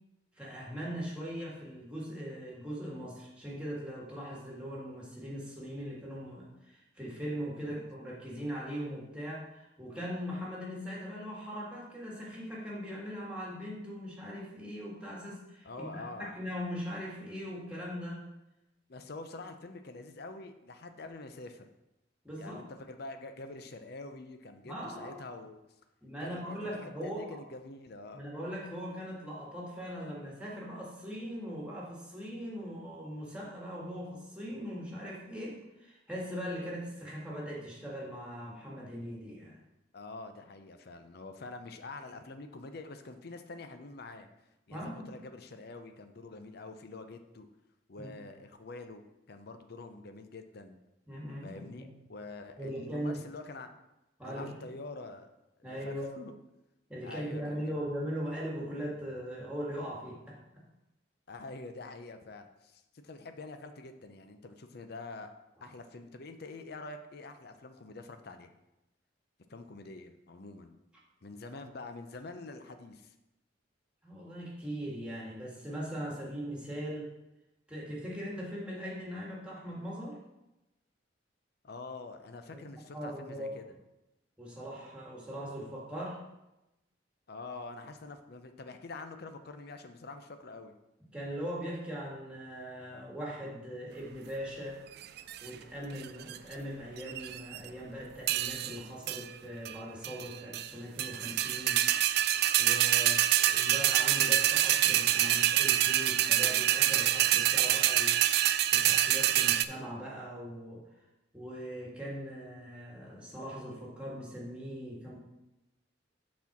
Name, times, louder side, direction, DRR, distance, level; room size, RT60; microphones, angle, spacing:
voice 1, 0.4-18.2 22.2-22.6 24.6-25.2 26.0-27.4 28.1-39.6 44.7-45.1 48.0-48.2 51.1-51.9 52.6-53.2 54.2-54.7 55.6-56.1 56.9-60.4 74.0-77.1 77.7-80.2 82.5-83.6 84.4-86.2 91.1-94.8 95.4-101.8 102.6-110.8 111.3-115.2, equal, 5° right, -4 dB, 1.9 m, -40 dB
voice 2, 15.6-16.3 18.9-21.7 22.4-25.6 26.2-28.3 39.9-44.3 44.7-47.5 47.9-50.8 51.4-53.7 54.2-55.3 55.6-56.3 57.0-57.8 61.3-65.3 65.6-68.5 69.5-70.8 71.2-73.1 81.6-83.8 87.3-90.8 102.9-103.2, left 3 dB, 55° left, 8 dB, 0.6 m, -46 dB
sound 1, 95.0-95.5 96.0-96.5 97.0-97.7 98.3-98.8 99.1-99.2 99.7-99.8 100.0-100.7 101.0-109.6, right 12 dB, 60° right, 0.3 m, -26 dB
5.9 x 4.4 x 5.9 m, 0.93 s
head